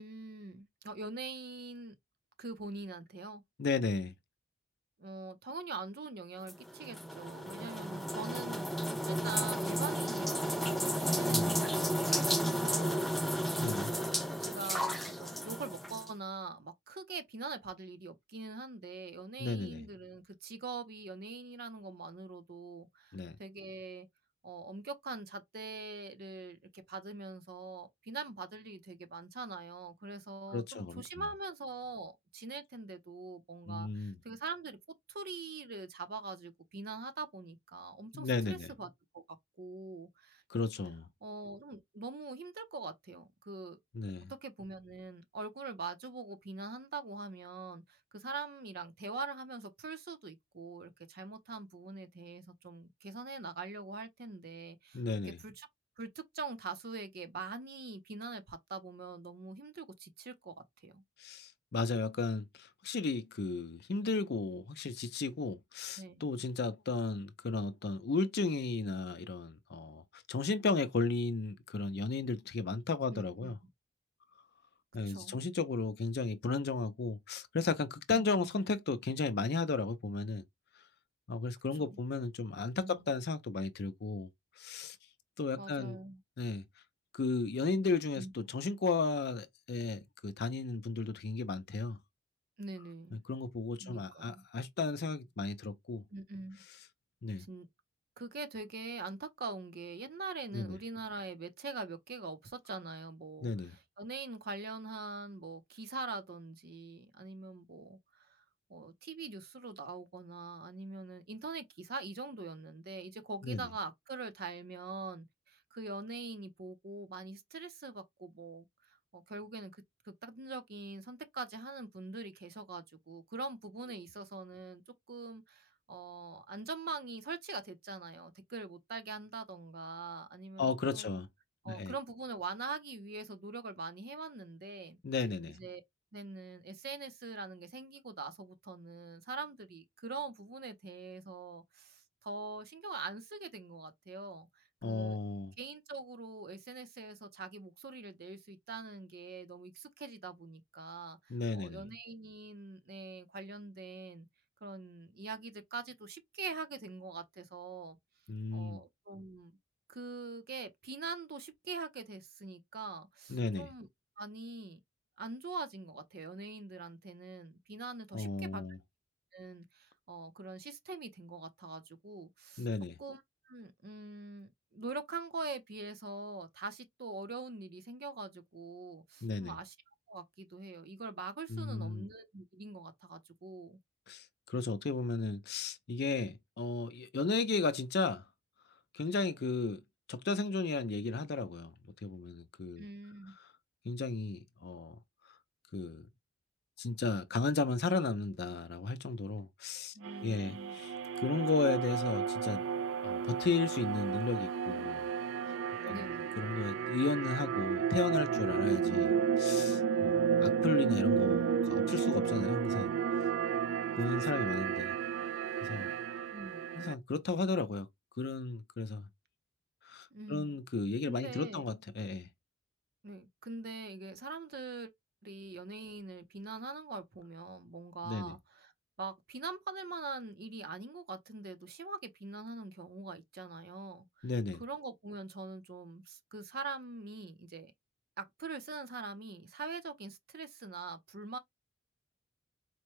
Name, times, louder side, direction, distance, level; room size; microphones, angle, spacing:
voice 1, 0.0-2.0 2.4-3.4 5.0-13.4 13.8-14.1 14.4-24.1 24.4-34.8 35.1-40.4 41.2-43.8 44.3-55.0 55.4-55.7 56.0-61.0 66.0-66.2 73.1-73.6 75.0-75.4 78.1-78.7 81.8-82.0 82.8-83.1 85.6-86.2 88.2-88.3 92.6-93.2 93.8-94.4 96.1-96.6 97.5-97.7 98.2-108.3 108.7-118.7 119.1-119.7 120.0-124.8 125.1-131.2 131.6-135.0 135.5-135.8 136.1-145.2 145.6-154.3 154.6-158.0 158.5-159.5 159.9-163.9 164.2-164.8 165.2-168.6 169.3-172.7 173.0-179.7 180.1-183.8 192.8-193.3 199.9-200.8 205.9-206.3 209.0-209.2 214.0-214.6 216.3-216.6 220.1-220.6 221.1-221.6 223.0-224.9 225.2-228.7 229.0-234.3 234.6-237.7 238.2-241.4, right 3 dB, 55° right, 0.6 m, -44 dB
voice 2, 3.6-4.1 11.3-11.6 13.6-13.9 19.4-19.8 23.1-23.4 30.5-31.0 33.7-34.2 38.1-38.7 40.5-41.1 43.9-44.3 54.9-55.4 61.2-73.6 74.9-80.4 81.3-84.3 84.6-85.0 85.4-86.0 86.4-86.6 87.1-92.0 93.1-96.0 97.2-97.5 100.5-100.8 103.4-103.7 113.4-113.6 130.6-131.3 131.7-131.9 135.0-135.6 144.8-145.5 151.3-151.8 158.3-158.8 163.3-163.7 168.1-168.8 172.6-172.9 179.2-179.6 181.5-182.1 184.1-188.2 188.9-189.8 190.1-191.7 192.0-192.9 193.8-195.0 195.7-196.1 196.8-199.9 200.2-200.9 201.2-202.6 203.0-205.1 205.5-205.6 205.8-206.1 206.4-209.1 209.4-212.9 213.9-214.9 215.6-215.9 216.2-216.3 216.8-217.9 218.2-219.1 219.8-222.3 228.0-228.3 234.2-234.6, left 4 dB, 55° left, 0.5 m, -34 dB
sound 1, 6.5-16.1, equal, ahead, 0.3 m, -33 dB
sound 2, 200.0-216.9, right 7 dB, 90° right, 0.3 m, -32 dB
4.4 x 2.1 x 3.0 m
head